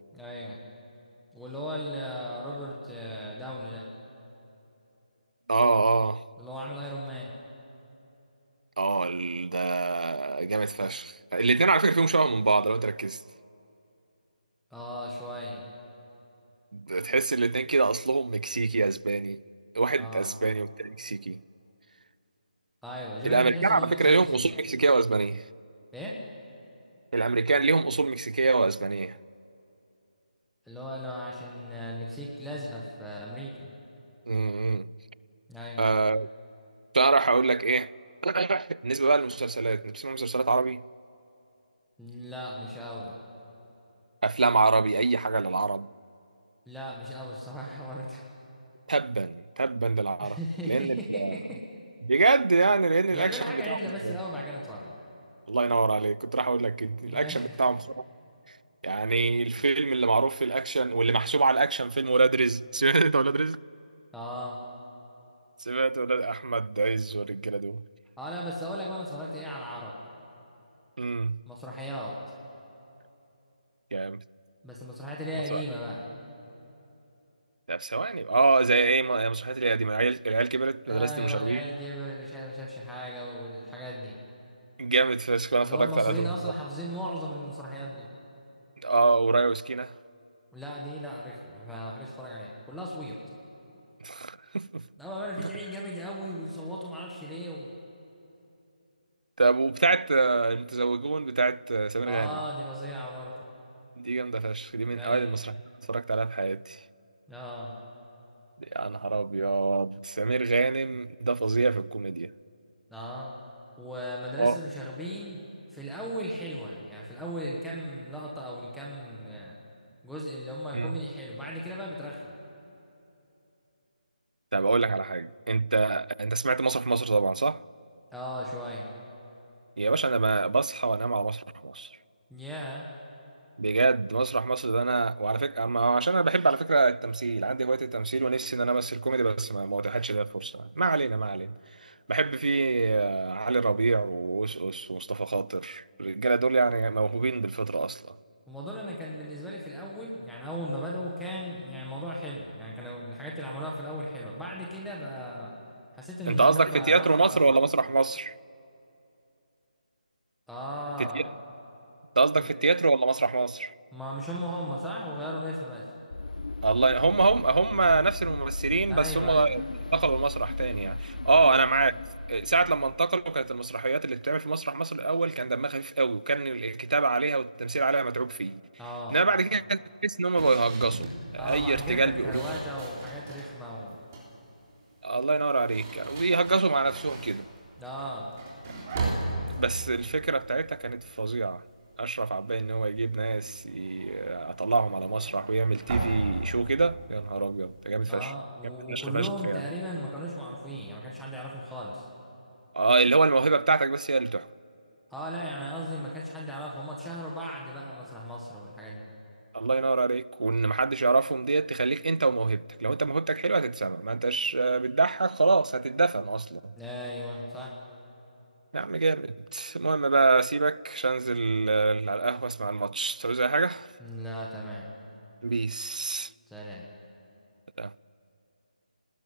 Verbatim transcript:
ايوه، واللي هو ال- روبرت داوني ده، اه اه اللي هو عامل ايرون مان. اه ال- ده جامد فشخ. الاتنين على فكره فيهم شبه من بعض لو انت ركزت. اه شويه. تحس ان الاتنين كده اصلهم مكسيكي اسباني، واحد اه اسباني والتاني مكسيكي. ايوه، زي ما تيجي الامريكان تحس على انهم فكره ليهم اصول تشيلسي. مكسيكيه واسبانيه. ايه؟ الامريكان ليهم اصول مكسيكيه واسبانيه. اللي هو لا، عشان المكسيك لازقه في امريكا. امم ايوه. آه فانا راح اقول لك ايه. بالنسبه بقى للمسلسلات، انت بتسمع مسلسلات عربي؟ لا مش قوي. افلام عربي، اي حاجه للعرب؟ لا مش قوي الصراحه برضه. تبا تبا للعرب، لان ال... بجد يعني لان يعملوا الاكشن حاجه عدله بتاعهم بس خرافي. الاول بعد كده نتفرج. الله ينور عليك، كنت راح اقول لك كده، الاكشن بتاعهم خرافي. يعني الفيلم اللي معروف في الاكشن واللي محسوب على الاكشن فيلم ولاد رزق. سمعت انت ولاد رزق؟ اه سمعت ولاد احمد عز والرجاله دول؟ اه لا، بس اقول لك انا اتفرجت ايه على العرب. امم مسرحيات. جامد. بس المسرحيات اللي هي قديمه بقى. طب ثواني، اه زي ايه؟ م- مسرحيات اللي هي دي، العيال العيال كبرت، مدرسة ايوه، العيال المشاغبين. كبرت، مش عارف، ما شافش حاجه، والحاجات دي. جامد فشخ، انا اللي هو اتفرجت على المصريين دول. اصلا حافظين معظم المسرحيات دي. اه ورايا وسكينة. لا دي لا، رخمه، ما بحبش اتفرج عليها، كلها صويت. لا بقى، في زعيق جامد قوي ويصوتوا معرفش ليه و... طب وبتاعت آه، المتزوجون بتاعت آه، سمير غانم؟ اه دي فظيعه برضه. دي جامدة فشخ، دي من اوائل ايوه. المسرحيات اللي اتفرجت عليها في حياتي. اه يا نهار ابيض، سمير غانم ده فظيع في الكوميديا. اه. ومدرسة اه المشاغبين في الأول حلوة، يعني في الأول الكام لقطة أو الكام جزء اللي هم مم. كوميدي حلو، بعد كده بقى بترخم. طب اقول لك على حاجة، انت انت سمعت مسرح مصر طبعا صح؟ اه شوية. يا باشا انا ما بصحى وانام على مسرح مصر. يا بجد مسرح مصر ده انا، وعلى فكره أما عشان انا بحب على فكره التمثيل، عندي هوايه التمثيل ونفسي ان انا امثل كوميدي، بس ما ما اتاحتش ليا الفرصه. ما علينا ما علينا. بحب فيه آه، علي ربيع وأس ومصطفى خاطر. الرجاله دول يعني موهوبين بالفطره اصلا. الموضوع ده انا كان بالنسبه لي في الاول، يعني اول ما بدأوا كان يعني الموضوع حلو، يعني كانوا الحاجات اللي عملوها في الاول حلوه، بعد كده بقى حسيت ان انت قصدك الشباب في بقى تياترو رخم مصر ولا قوي. مسرح مصر؟ في تي... اه. انت قصدك في التياترو ولا مسرح مصر؟ ما مش هم هم صح، وغيروا الاسم بس. الله، هم هم هم نفس الممثلين بس هم ايوه ايوه. انتقلوا المسرح تاني يعني. اه انا ايوه معاك. ساعة لما انتقلوا كانت المسرحيات اللي بتتعمل في مسرح مصر الاول كان دمها خفيف قوي، وكان الكتابة عليها والتمثيل عليها متعوب فيه. انما اه. بعد كده كانت تحس ان هم بقوا يهجصوا، اه اي بعد كده ارتجال كانت بيقولوه. كرواتة وحاجات رخمة و... الله ينور عليك، كانوا بيهجصوا مع نفسهم كده. اه. بس الفكرة بتاعتها كانت فظيعة. اشرف عباي ان هو يجيب ناس ي- يطلعهم على مسرح ويعمل تي في شو كده، يا نهار ابيض ده جامد فشخ. اه جامد و- فشخ فشخ وكلهم يعني. تقريبا ما كانوش معروفين، يعني ما كانش حد يعرفهم خالص. اه اللي هو الموهبه بتاعتك بس هي اللي تحكم. اه لا، يعني قصدي ما كانش حد يعرفهم، هم اتشهروا بعد بقى مسرح مصر والحاجات دي. الله ينور عليك، وان محدش يعرفهم ديت تخليك انت وموهبتك، لو انت موهبتك حلوه هتتسمع، ما انتش آه، بتضحك خلاص هتتدفن اصلا. ايوه صح. يا عم جامد. المهم بقى سيبك عشان انزل آه، على القهوه اسمع الماتش، تسوي زي حاجه. لا تمام. بيس. سلام.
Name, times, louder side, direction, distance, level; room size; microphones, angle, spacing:
voice 1, 0.1-0.6 1.3-3.8 6.4-7.3 14.7-15.6 19.9-20.3 22.8-24.5 25.9-26.1 30.7-33.7 35.5-35.8 42.0-43.2 46.7-48.2 50.2-51.6 53.1-54.9 57.1-57.6 64.1-64.6 68.2-69.9 71.5-72.1 74.6-76.1 80.9-84.2 85.6-88.1 90.5-93.2 95.0-97.8 102.0-103.3 104.9-105.3 107.3-107.7 112.9-113.3 113.8-115.4 115.7-119.6 120.0-122.4 128.1-128.9 132.3-132.9 148.5-155.5 155.9-157.5 160.5-161.3 162.3-162.5 163.9-165.8 168.9-169.5 171.3-171.6 178.8-179.2 181.4-184.0 187.8-188.3 198.0-202.1 205.1-209.1 216.8-217.8 224.0-224.9 226.5-226.9, equal, ahead, 1.3 m, -36 dB
voice 2, 5.5-6.2 8.8-13.2 16.7-19.4 19.7-21.4 23.2-25.4 27.1-29.2 34.3-34.9 35.8-36.3 36.9-37.9 38.2-40.8 44.2-45.9 48.9-50.4 50.6-51.4 52.0-53.8 54.0-54.2 55.5-58.0 58.8-63.6 65.6-67.8 71.0-71.4 73.9-74.2 75.3-75.6 77.7-81.7 84.8-86.5 88.8-89.9 94.0-94.8 95.4-95.5 99.4-102.4 104.0-105.6 105.9-106.8 108.6-112.3 114.4-114.6 120.7-121.0 124.5-127.6 129.8-131.9 133.6-148.1 156.3-158.3 161.0-161.3 162.2-163.7 166.6-169.6 169.9-171.9 172.3-178.6 179.1-182.4 185.0-187.5 189.5-191.6 192.0-198.3 198.9-199.7 202.7-204.5 209.5-216.7 218.7-223.9 225.4-226.3 227.8-227.9, right 3 dB, 75° right, 0.5 m, -25 dB
sound 1, 166.1-173.5, left 2 dB, 70° left, 1.1 m, -36 dB
sound 2, 180.3-183.5 183.9-184.4 185.3-191.5 191.8-192.2 192.4-197.9, right 2 dB, 15° right, 3.7 m, -37 dB
29.5 x 19.0 x 9.7 m
hypercardioid pair, 180°, 4 cm